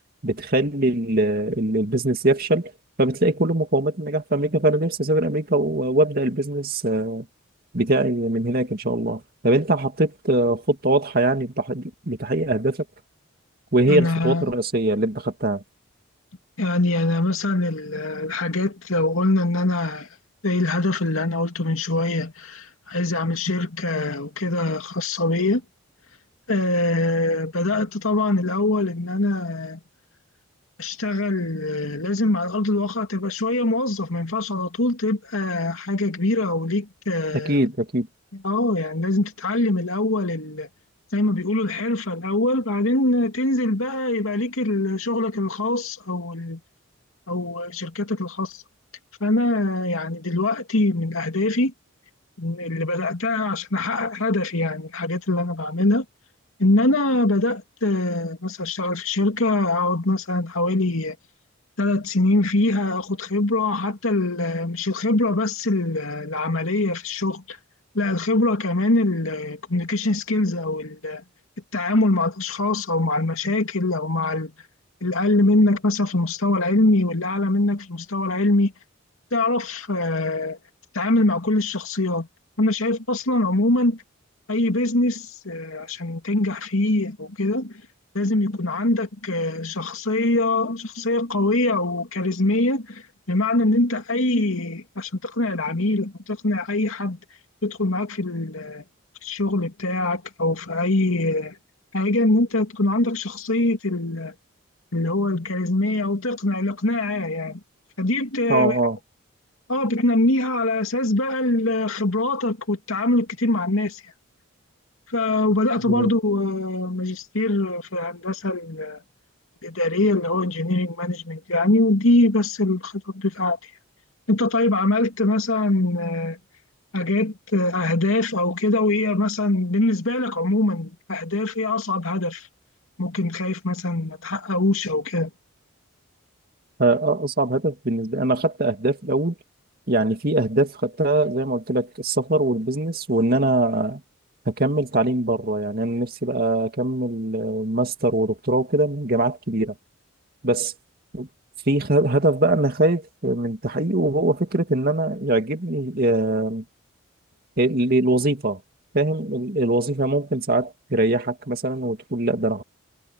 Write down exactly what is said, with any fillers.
بتخلي ال- ال- البيزنس يفشل. فبتلاقي كل مقومات النجاح في امريكا. فانا نفسي اسافر امريكا و- وابدا البيزنس آه، بتاعي من هناك ان شاء الله. طب انت حطيت آه، خطه واضحه يعني لتحقيق لتحقيق اهدافك؟ وهي الخطوات أنا الرئيسيه اللي انت خدتها؟ يعني أنا مثلا ال- الحاجات لو قلنا إن أنا زي الهدف اللي أنا قلته من شوية، عايز أعمل شركة وكده خاصة بيا. أه بدأت طبعا الأول إن أنا أشتغل. آه، لازم على أرض الواقع تبقى شوية موظف، ما ينفعش على طول تبقى حاجة كبيرة أو ليك. اه اكيد اكيد. آه، يعني لازم تتعلم الأول ال- زي ما بيقولوا الحرفة الأول، بعدين تنزل بقى يبقى ليك ال- شغلك الخاص أو ال- أو شركتك الخاصة. فأنا يعني دلوقتي من أهدافي اللي بدأتها عشان أحقق هدفي، يعني الحاجات اللي أنا بعملها، إن أنا بدأت آه، مثلا أشتغل في شركة، أقعد مثلا حوالي ثلاث سنين فيها، أخد خبرة. حتى ال- مش الخبرة بس ال- العملية في الشغل، لا الخبرة كمان الكوميونيكيشن سكيلز أو ال- التعامل مع الأشخاص أو مع المشاكل أو مع ال- الأقل منك مثلا في المستوى العلمي واللي أعلى منك في المستوى العلمي. تعرف آه، تتعامل مع كل الشخصيات. أنا شايف أصلا عموما أي بيزنس آه، عشان تنجح فيه أو كده لازم يكون عندك آه، شخصية شخصية قوية أو كاريزمية. بمعنى إن أنت أي عشان تقنع العميل أو تقنع أي حد يدخل معاك في ال- في الشغل بتاعك أو في أي حاجة، إن أنت تكون عندك شخصية ال- اللي هو الكاريزمية أو تقنع الإقناع يعني. فدي بت... اه اه. اه بتنميها على أساس بقى ال- خبراتك والتعامل الكتير مع الناس يعني. ف- وبدأت برضو آه، ماجستير في الهندسة الإدارية اللي هو انجينيرنج مانجمنت يعني. ودي بس الخطط بتاعتي يعني. أنت طيب عملت مثلا آه، حاجات آه، أهداف أو كده؟ وإيه مثلا بالنسبة لك عموما أهداف؟ إيه أصعب هدف ممكن خايف مثلا ما تحققوش أو كده؟ آه، أصعب هدف بالنسبة لي، أنا خدت أهداف الأول. يعني في أهداف خدتها زي ما قلت لك، السفر والبزنس، وإن أنا هكمل تعليم بره. يعني أنا نفسي بقى أكمل آه، ماستر ودكتوراه وكده من جامعات كبيرة. بس في خ- هدف بقى أنا خايف من تحقيقه، وهو فكرة إن أنا يعجبني آه، ال- الوظيفة. فاهم؟ ال- الوظيفة ممكن ساعات تريحك مثلا وتقول لا ده أنا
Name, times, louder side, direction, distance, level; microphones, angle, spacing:
voice 1, 0.2-2.7 3.0-7.3 7.7-12.8 13.7-15.6 37.5-38.1 108.5-109.0 115.9-116.1 136.8-139.3 139.9-144.0 144.5-149.7 150.4-150.7 151.1-151.3 151.7-156.6 157.6-158.6 158.9-162.6, right 2 dB, 45° right, 2.3 m, -22 dB
voice 2, 13.9-14.5 16.6-20.1 20.4-25.6 26.5-29.8 30.8-37.6 38.4-40.7 41.1-46.6 47.3-48.6 49.2-51.7 52.4-56.0 56.6-61.2 61.8-67.6 67.9-71.2 71.7-74.5 75.0-78.7 79.3-80.6 80.9-82.3 82.6-84.0 84.5-87.7 88.1-97.2 97.6-98.8 99.2-101.6 101.9-104.3 104.9-107.6 108.0-108.8 109.7-114.0 115.1-119.0 119.6-123.6 124.3-126.4 126.9-132.5 133.0-135.3, left 2 dB, 80° left, 2.6 m, -23 dB
head